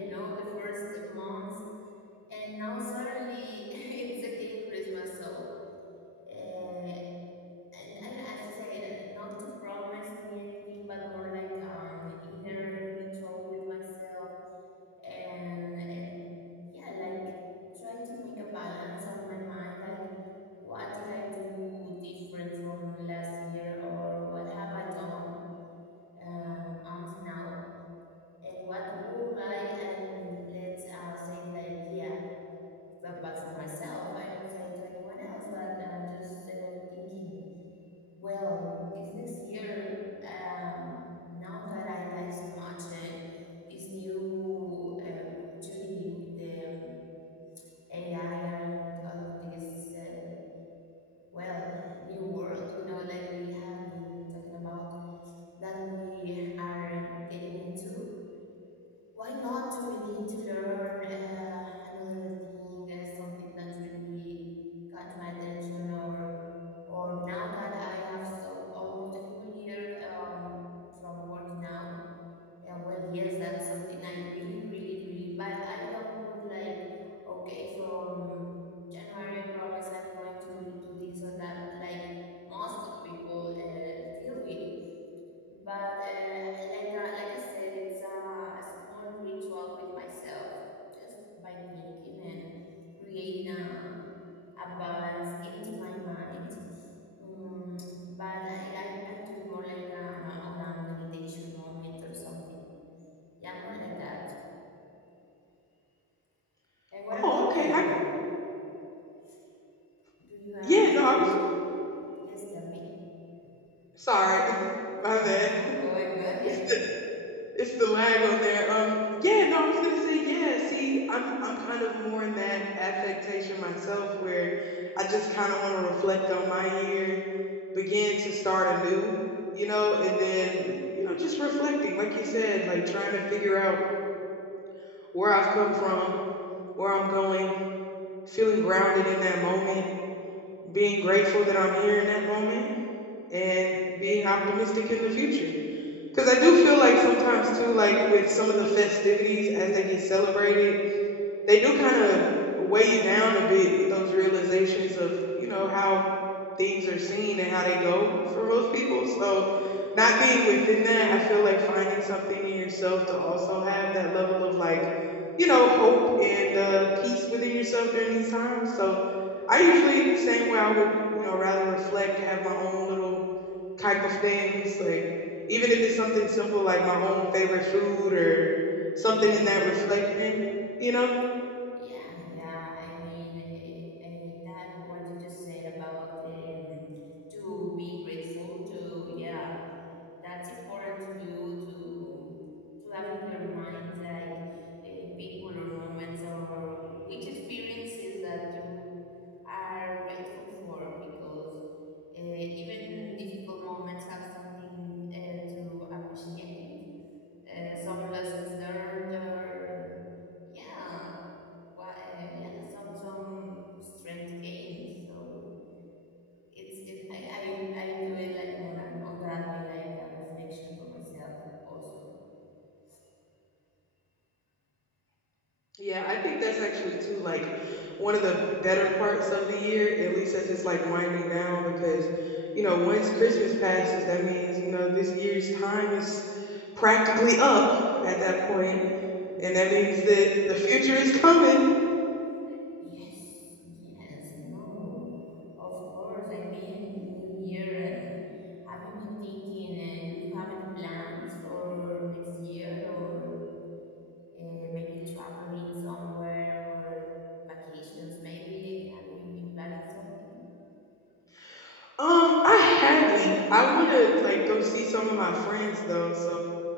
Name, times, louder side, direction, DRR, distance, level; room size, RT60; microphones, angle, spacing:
voice 1, 0.0-1.6 2.3-5.5 6.3-7.1 7.7-14.3 15.0-16.2 16.7-17.3 17.8-20.1 20.6-25.4 26.1-27.6 28.4-32.2 33.0-37.5 38.2-43.2 43.7-47.0 47.9-50.4 51.3-55.0 55.2-58.2 59.1-64.4 64.9-66.4 66.9-70.6 71.0-72.0 72.6-78.5 78.9-82.1 82.4-84.6 85.5-90.6 90.9-92.5 93.0-94.0 94.5-96.9 97.2-102.7 103.4-104.3 106.9-108.1 109.3-109.4 110.2-111.6 112.1-113.0 115.2-116.7 179.0-179.6 181.8-186.9 187.3-189.7 190.1-192.4 192.8-198.9 199.4-201.6 202.1-206.8 207.4-210.0 210.5-211.2 211.8-215.5 216.5-222.1 222.9-223.0 239.3-240.0 242.5-253.5 254.3-257.2 257.4-260.4, left 2 dB, 65° left, -2 dB, 7.4 m, -38 dB
voice 2, 107.2-107.8 110.6-111.3 114.0-114.7 115.0-115.5 116.4-116.8 117.6-127.2 127.7-129.1 129.6-133.8 135.1-136.2 136.8-137.6 138.3-139.8 140.6-142.7 143.3-145.8 146.1-150.8 151.5-152.2 152.6-156.1 156.6-164.8 165.4-169.0 169.5-173.2 173.8-175.0 175.5-178.5 179.0-180.4 180.8-181.2 225.8-238.8 239.4-241.7 261.4-266.4, left 1 dB, 10° left, -2 dB, 5.4 m, -24 dB
24.5 x 17.0 x 8.6 m, 2.9 s
cardioid pair, 65°, 40 cm